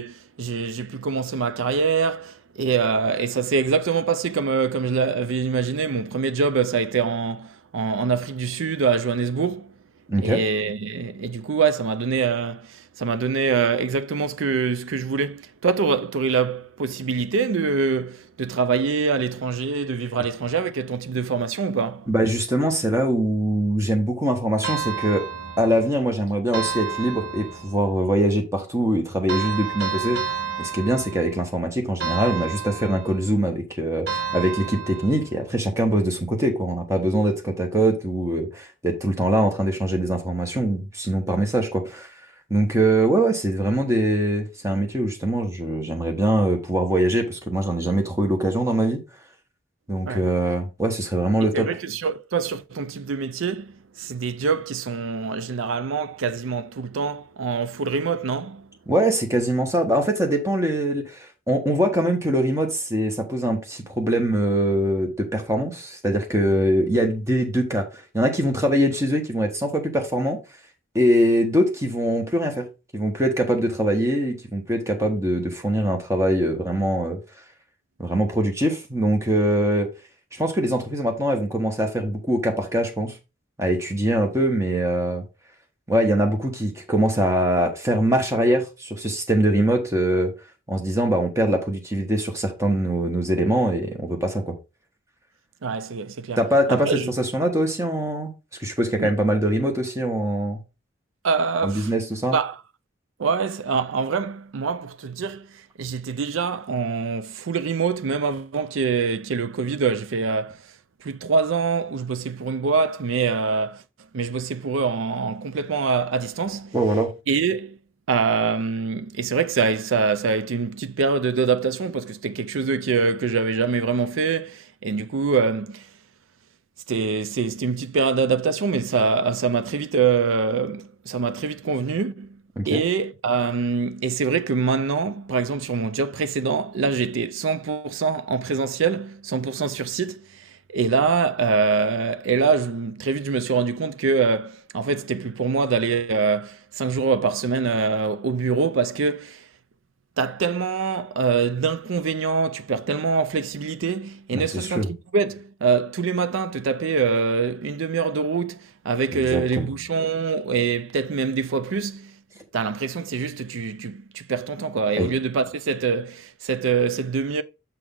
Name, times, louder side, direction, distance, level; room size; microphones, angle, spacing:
voice 1, 0.0-9.7 10.2-22.1 50.1-50.3 51.5-58.7 95.6-96.4 96.7-97.1 99.0-99.1 101.2-101.9 102.3-102.6 103.2-110.6 111.0-113.8 114.1-116.8 117.3-117.8 118.1-125.9 126.9-132.4 132.7-149.5 150.2-162.2 162.5-167.4, right 5 dB, 90° right, 0.5 m, -24 dB
voice 2, 10.1-10.4 22.1-25.3 25.6-30.2 30.6-42.1 42.5-49.0 49.9-51.7 58.9-70.4 70.9-72.7 72.9-77.2 78.0-79.9 80.3-83.2 83.6-85.2 85.9-90.3 90.7-94.5 96.4-98.3 98.6-100.6 101.6-102.3 116.7-117.1 132.6-132.8 154.3-154.9 159.1-159.7 165.0-165.1, right 1 dB, 15° right, 1.2 m, -23 dB
sound 1, 24.6-25.9 26.5-27.8 29.3-31.5 32.0-33.3 34.1-35.4, right 7 dB, 55° right, 1.6 m, -30 dB
6.2 x 5.9 x 3.7 m
head